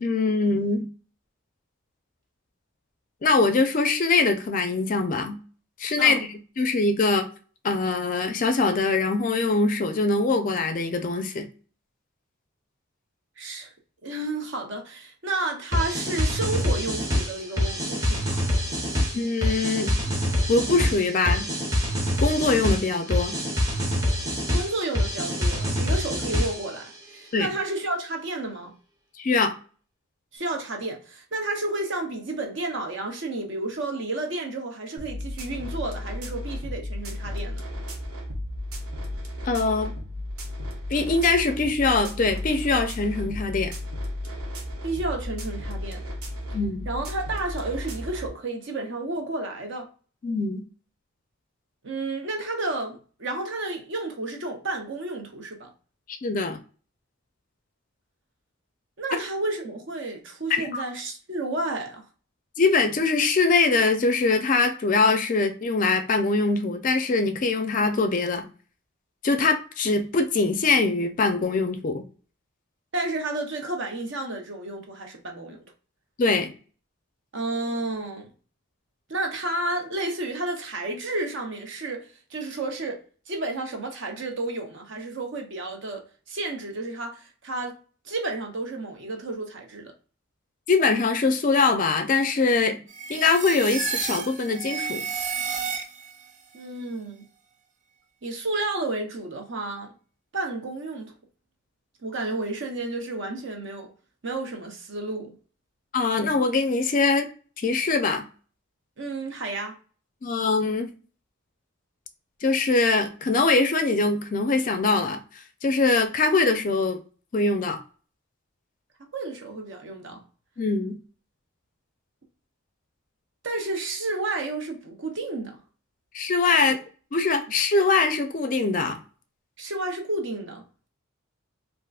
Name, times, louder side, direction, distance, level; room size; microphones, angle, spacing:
voice 1, 0.0-0.9 3.2-5.4 5.8-6.2 6.6-7.2 7.6-11.5 19.1-20.1 20.5-21.5 22.2-23.4 27.3-27.5 29.2-29.5 39.4-39.9 40.9-43.7 46.5-46.9 50.2-50.6 56.2-56.6 60.5-60.8 62.6-68.5 69.2-72.0 76.2-76.5 90.7-92.8 93.1-95.0 105.9-107.3 107.6-108.2 110.2-110.9 112.4-115.2 115.6-117.0 117.3-117.8 120.6-121.0 126.1-126.8 127.1-129.0, left 3 dB, 40° left, 0.4 m, -23 dB
voice 2, 13.4-13.7 14.0-18.4 24.5-28.7 30.3-37.6 44.8-46.1 46.9-49.9 51.8-55.7 59.0-62.0 72.9-75.6 77.3-78.3 79.1-87.8 88.0-89.9 96.5-97.3 98.2-99.9 100.3-101.1 102.0-103.9 104.2-105.3 109.0-109.8 119.1-120.2 123.4-125.6 126.7-126.8 129.6-130.6, right 2 dB, 55° right, 0.7 m, -31 dB
sound 1, 15.7-26.8, left 1 dB, 15° right, 0.7 m, -26 dB
sound 2, 35.0-48.3, left 1 dB, 85° right, 0.8 m, -34 dB
sound 3, 92.9-96.3, right 7 dB, 35° right, 0.3 m, -31 dB
3.4 x 2.5 x 2.3 m
head